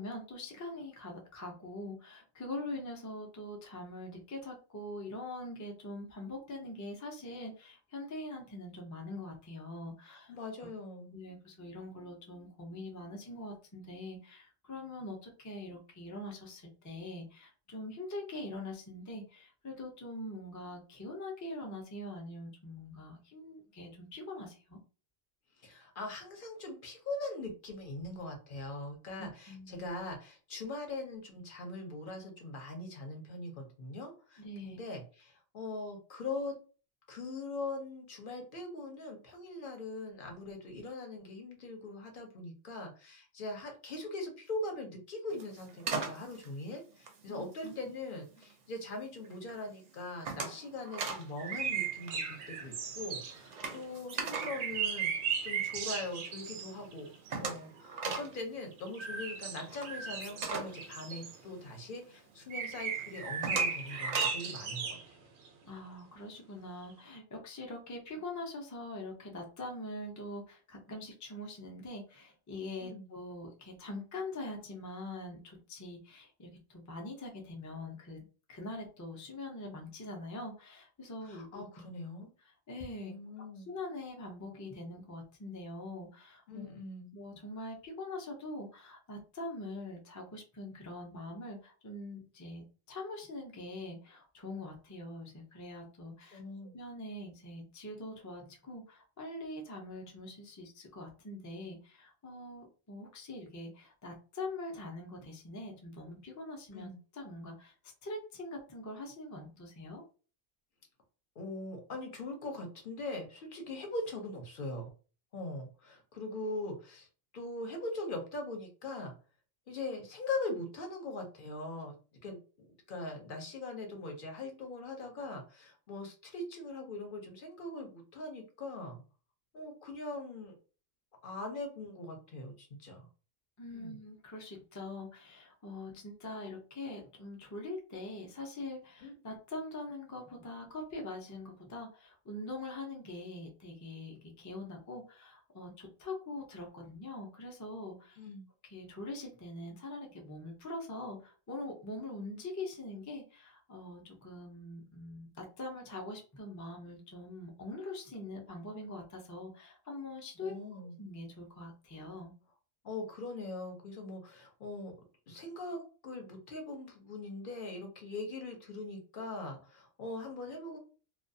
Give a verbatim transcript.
면 또 시간이 가 가고 그걸로 인해서 또 잠을 늦게 잤고 이런 게 좀 반복되는 게 사실 현대인한테는 좀 많은 것 같아요. 어 맞아요. 네 그래서 이런 걸로 좀 고민이 많으신 것 같은데 그러면 어떻게 이렇게 일어나셨을 때 좀 힘들게 일어나시는데 그래도 좀 뭔가 개운하게 일어나세요? 아니면 좀 뭔가 힘 이게 좀 피곤하세요? 아 항상 좀 피곤한 느낌은 있는 것 같아요. 그러니까 음. 제가 주말에는 좀 잠을 몰아서 좀 많이 자는 편이거든요. 네. 근데 어 그렇 그런 주말 빼고는 평일날은 아무래도 일어나는 게 힘들고 하다 보니까 이제 하 계속해서 피로감을 느끼고 있는 상태거든요, 하루 종일. 그래서 어떨 때는 이제 잠이 좀 모자라니까 낮 시간에 좀 멍한 느낌도 들 때도 있고 또 한편으로는 좀 졸아요. 졸기도 하고. 어 어떤 때는 너무 졸리니까 낮잠을 자면 그러면 이제 밤에 또다시 수면 사이클이 엉성이 되는 경우가 되게 많은 것 같아요. 아 그러시구나. 역시 이렇게 피곤하셔서 이렇게 낮잠을 또 가끔씩 주무시는데 이게 음. 또 이렇게 잠깐 자야지만 좋지 이렇게 또 많이 자게 되면 그 그날의 또 수면을 망치잖아요. 그래서 이게 아 그러네요. 예. 음. 악순환의 반복이 되는 것 같은데요. 어 음음. 그래서 정말 피곤하셔도 낮잠을 자고 싶은 그런 마음을 좀 이제 참으시는 게 좋은 것 같아요. 이제 그래야 또 어. 수면의 이제 질도 좋아지고 빨리 잠을 주무실 수 있을 것 같은데 어 뭐 혹시 이렇게 낮잠을 자는 거 대신에 좀 너무 피곤하시면 음. 살짝 뭔가 스트레칭 같은 걸 하시는 건 어떠세요? 어 아니 좋을 것 같은데 솔직히 해본 적은 없어요. 어. 그리고 또 해본 적이 없다 보니까 이제 생각을 못 하는 것 같아요. 이게 그러니까 낮 시간에도 뭐 이제 활동을 하다가 뭐 스트레칭을 하고 이런 걸 좀 생각을 못 하니까 어 그냥 안 해본 것 같아요 진짜. 음. 음 그럴 수 있죠. 어 진짜 이렇게 좀 졸릴 때 사실 음 낮잠 자는 거보다 커피 마시는 것보다 운동을 하는 게 되게 이게 개운하고 어 좋다고 들었거든요. 그래서 음. 이렇게 졸리실 때는 차라리 이렇게 몸을 풀어서 몸을 몸을 움직이시는 게 어 조금 음 낮잠을 자고 싶은 마음을 좀 억누를 수 있는 방법인 것 같아서 한번 시도해 어. 보시는 게 좋을 것 같아요. 어 그러네요. 그래서 뭐 어 생각을 못 해본 부분인데 이렇게 얘기를 들으니까 어 한번 해 보고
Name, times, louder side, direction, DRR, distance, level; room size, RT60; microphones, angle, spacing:
voice 1, 0.0-10.3 11.1-24.8 29.2-29.9 34.4-34.8 47.3-47.7 65.6-81.6 82.7-83.1 83.6-86.7 87.1-107.7 108.0-110.0 133.6-148.2 148.6-160.5 161.0-162.3, left 2 dB, 30° left, 1 dB, 0.3 m, -43 dB
voice 2, 10.3-11.2 25.6-36.6 37.1-55.1 55.4-57.1 57.3-65.2 72.8-73.1 81.2-82.3 83.0-83.7 86.5-87.1 96.3-96.8 106.7-107.0 111.4-114.9 115.3-117.1 117.3-119.1 119.7-121.9 122.2-129.0 129.5-130.6 131.2-133.1 133.7-134.0 139.0-139.1 148.2-148.5 160.4-161.0 162.8-164.9 165.3-170.8, left 2 dB, 60° left, 3 dB, 0.7 m, -41 dB
sound 1, 45.3-47.8 48.3-48.8 49.2-49.6 49.8-51.3 51.6-51.7 52.0-55.7 56.1-56.2 56.5-56.6 56.8-61.9 62.3-62.4 62.9-64.5, right 4 dB, 50° right, 0.5 m, -40 dB
sound 2, 51.4-53.8 54.3-57.3 58.7-61.4 62.5-65.1 65.5-65.6, right 6 dB, 85° right, 0.9 m, -36 dB
2.3 x 2.2 x 2.6 m, 0.37 s
omnidirectional pair, 1.1 m